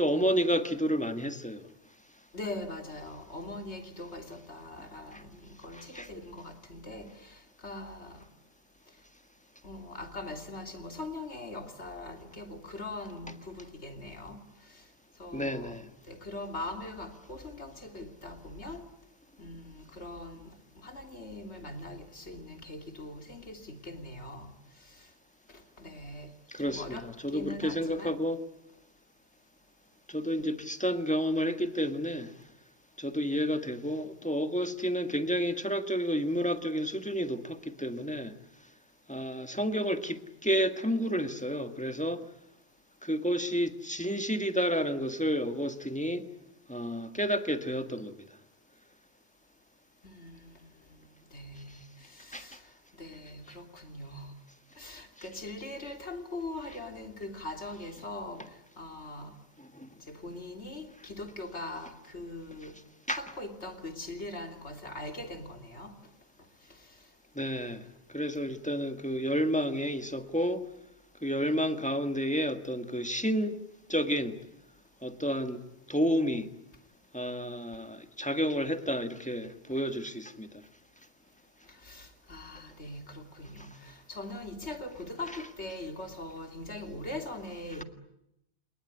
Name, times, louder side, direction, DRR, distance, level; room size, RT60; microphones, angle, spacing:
voice 1, 0.0-1.7 5.1-5.2 5.7-6.1 13.3-13.4 15.3-15.9 26.5-28.4 30.1-32.3 33.0-38.3 39.1-42.2 43.0-46.2 46.7-48.1 52.3-52.4 55.2-55.3 56.6-56.8 58.4-58.5 59.6-59.9 63.1-63.2 67.3-67.8 68.1-70.6 71.2-73.6 73.9-74.4 75.0-75.6 75.9-76.5 77.1-80.6 83.6-83.7 85.3-85.5 87.7-87.8, equal, 5° left, 8 dB, 1.6 m, -30 dB
voice 2, 2.3-8.2 9.6-14.4 14.6-14.8 15.2-15.8 16.1-18.8 19.4-24.5 24.8-25.1 25.5-26.3 26.7-27.0 27.3-28.1 50.0-52.7 53.0-54.3 54.8-59.3 60.1-62.7 63.1-65.9 66.7-66.9 81.7-87.8, left 2 dB, 80° left, 5 dB, 3.4 m, -42 dB
29.5 x 19.5 x 9.9 m, 0.83 s
omnidirectional pair, 1.1 m